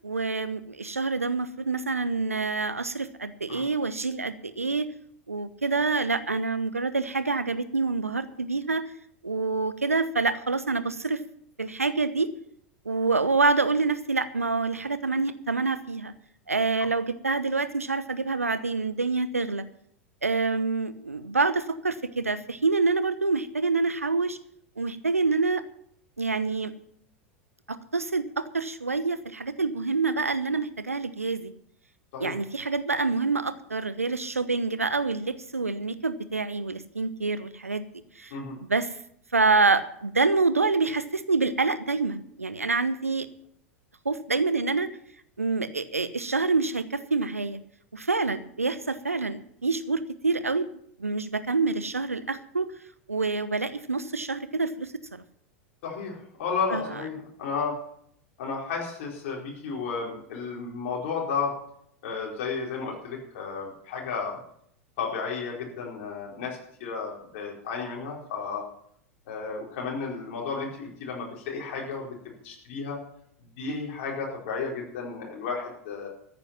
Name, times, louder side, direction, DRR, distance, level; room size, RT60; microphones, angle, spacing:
voice 1, 0.0-4.9 5.3-8.8 9.2-11.2 11.6-12.3 12.8-16.1 16.5-19.6 20.2-24.4 24.8-25.6 26.2-26.7 27.7-31.5 32.2-37.8 38.2-38.3 38.7-38.9 39.3-43.3 44.0-44.9 45.4-47.6 47.9-50.7 51.0-52.7 53.1-55.2 56.7-56.9, right 3 dB, 85° right, 14 dB, 1.0 m, -27 dB
voice 2, 55.8-57.8 58.4-61.5 62.0-64.4 65.0-68.6 69.3-73.0 73.4-76.1, left 5 dB, 55° left, -2 dB, 4.5 m, -33 dB
14.0 x 10.5 x 5.9 m, 0.69 s
figure-of-eight pair, 90°, 8 cm